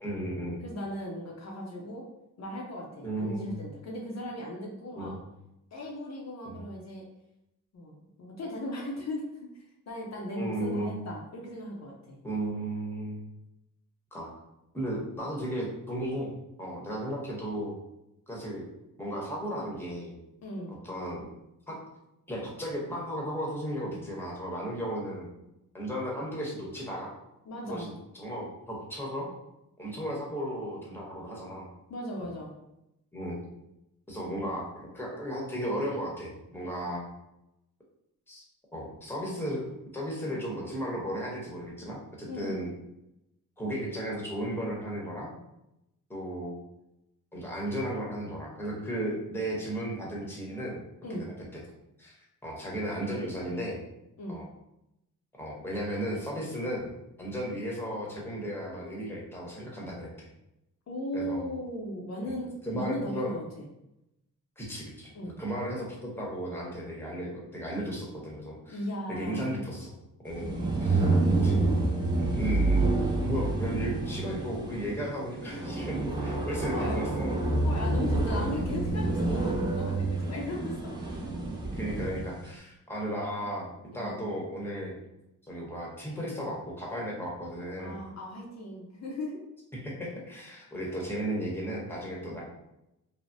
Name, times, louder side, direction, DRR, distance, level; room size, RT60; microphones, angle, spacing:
voice 1, 0.0-0.6 3.0-3.6 5.0-5.2 6.4-6.6 10.3-11.0 12.2-13.3 14.1-14.3 14.7-16.3 16.6-17.8 18.3-18.6 19.0-20.2 20.7-21.2 21.7-21.8 22.3-25.3 25.7-27.1 27.6-29.3 29.8-31.7 32.2-32.3 33.1-33.4 34.1-37.0 38.3-38.4 38.7-39.6 39.9-42.7 43.6-45.3 46.1-46.6 47.3-50.8 51.1-51.3 52.0-52.1 52.4-53.8 54.3-54.5 55.4-56.9 57.2-60.3 61.1-61.4 62.2-62.3 62.7-63.3 64.6-65.1 65.4-68.8 69.1-69.9 70.2-71.1 71.4-71.7 72.3-77.4 81.7-85.0 85.5-88.0 89.7-92.4, right 1 dB, 5° left, -3 dB, 0.9 m, -35 dB
voice 2, 0.6-2.1 2.4-5.2 5.7-7.1 7.7-9.4 9.9-12.2 20.4-20.7 27.5-27.9 31.9-32.5 42.3-42.7 51.0-51.3 54.2-54.4 60.9-63.7 65.1-65.4 68.7-69.6 70.7-71.8 76.1-76.2 76.7-77.2 77.6-81.1 83.0-83.4 83.9-84.2 87.8-89.4, left 1 dB, 55° left, -2 dB, 0.6 m, -37 dB
sound 1, 70.3-82.3, right 2 dB, 15° right, 0.5 m, -28 dB
3.2 x 2.0 x 2.6 m, 0.87 s
cardioid pair, 100°, 33 cm